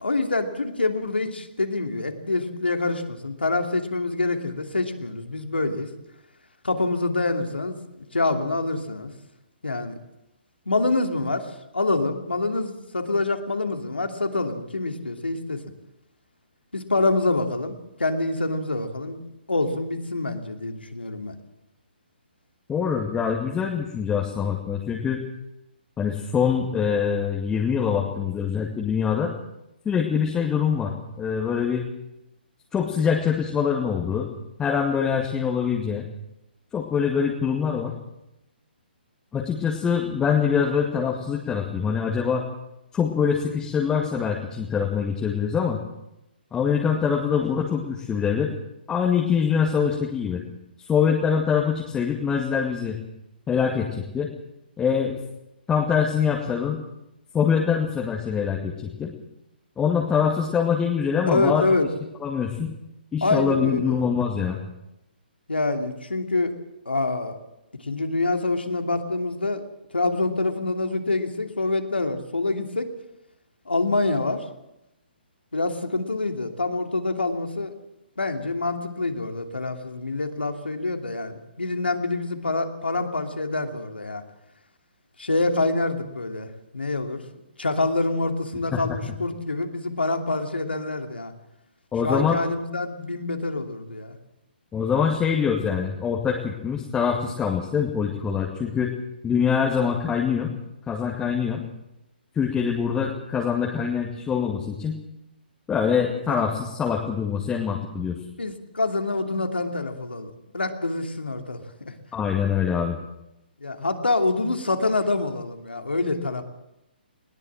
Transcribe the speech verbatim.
O yüzden Türkiye burada hiç dediğim gibi etliye sütlüye karışmasın. Taraf seçmemiz gerekir de seçmiyoruz. Biz böyleyiz. Kapımıza dayanırsanız cevabını alırsınız. Yani malınız mı var? Alalım. Malınız, satılacak malımız mı var? Satalım. Kim istiyorsa istesin. Biz paramıza bakalım. Kendi insanımıza bakalım. Olsun bitsin bence diye düşünüyorum ben. Doğru. Yani güzel bir düşünce aslında baktığında. Çünkü hani son e, yirmi yıla baktığımızda özellikle dünyada sürekli bir şey durum var. E, böyle bir çok sıcak çatışmaların olduğu, her an böyle her şeyin olabileceği, çok böyle garip durumlar var. Açıkçası ben de biraz böyle tarafsızlık tarafıyım. Hani acaba çok böyle sıkıştırırlarsa belki Çin tarafına geçebiliriz ama Amerikan tarafı da burada çok güçlü bir devlet. Aynı İkinci Dünya Savaşı'ndaki gibi. Sovyetlerin tarafı çıksaydık Naziler bizi helak edecekti. E, tam tersini yapsaydın Sovyetler bu sefer seni helak edecekti. Onunla tarafsız kalmak en güzel ama evet, bazı evet. şey kalamıyorsun. İnşallah bir durum olmaz ya. Yani çünkü aa, İkinci Dünya Savaşı'na baktığımızda Trabzon tarafından az öteye gitsek Sovyetler var. Sola gitsek Almanya var. Biraz sıkıntılıydı. Tam ortada kalması bence mantıklıydı orada tarafsız. Millet laf söylüyor da yani. Birinden biri bizi para, paramparça ederdi orada ya. Şeye kaynardık böyle. Ne olur? Çakalların ortasında kalmış kurt gibi bizi paramparça ederlerdi ya. Şu o zaman halimizden bin beter olurdu ya. O zaman şey diyoruz yani. Ortak fikrimiz tarafsız kalması değil mi politik olarak? Çünkü dünya her zaman kaynıyor. Kazan kaynıyor. Türkiye'de burada kazanda kaynayan kişi olmaması için böyle tarafsız salaklı durması en mantıklı diyorsun. Biz kazana odun atan taraf olalım. Bırak kızışsın ortalık. Aynen öyle abi. Ya, hatta odunu satan adam olalım ya. Öyle taraf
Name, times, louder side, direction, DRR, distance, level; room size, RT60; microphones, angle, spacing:
voice 1, 0.0-5.9 6.6-9.1 9.6-10.0 10.7-15.6 16.7-19.2 19.5-21.4 61.3-61.9 63.2-64.0 65.5-66.6 66.8-67.4 67.8-69.6 69.9-72.9 73.7-74.4 75.5-77.7 78.2-84.2 85.2-87.2 87.6-91.3 92.0-94.2 106.4-106.5 108.4-111.9 113.6-116.4, left 2 dB, 80° left, 6 dB, 2.8 m, -26 dB
voice 2, 22.7-25.2 26.0-29.3 29.9-31.9 32.7-34.3 34.6-36.1 36.7-37.9 39.3-42.5 42.9-45.8 46.5-48.5 48.9-50.4 50.9-53.0 53.5-54.3 54.8-55.2 55.7-56.8 57.3-59.1 59.8-61.6 62.2-62.7 63.1-64.6 88.7-88.8 91.9-92.4 94.7-98.9 99.2-100.5 100.9-101.6 102.4-105.0 105.7-108.2 112.1-113.0, left 7 dB, 10° left, -1 dB, 2.2 m, -24 dB
20.5 x 17.5 x 7.5 m, 0.89 s
figure-of-eight pair, 130°, 6 cm